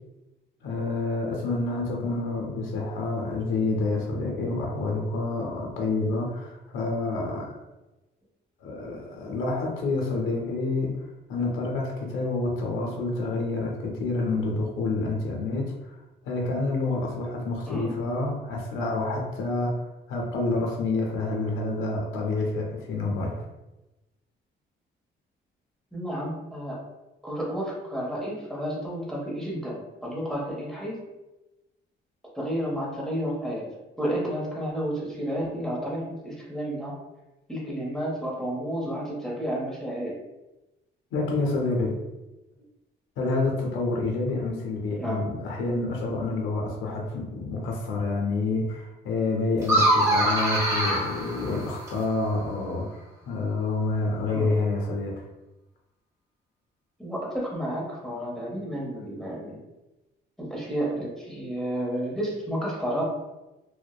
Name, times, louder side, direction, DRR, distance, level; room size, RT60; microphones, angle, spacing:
voice 1, 0.6-7.6 8.6-11.0 11.3-16.0 16.2-19.8 20.1-23.4 41.1-42.0 43.2-55.2, left 3 dB, 85° left, 0 dB, 0.5 m, -28 dB
voice 2, 25.9-26.8 27.2-31.0 32.3-33.7 34.0-36.9 37.5-40.1 45.0-45.2 54.3-54.6 57.0-59.6 60.4-63.0, equal, ahead, -5 dB, 0.9 m, -31 dB
Weird laugh, 49.6-52.1, right 1 dB, 15° right, 1.2 m, -24 dB
2.6 x 2.1 x 2.3 m, 1.0 s
cardioid pair, 90°, 20 cm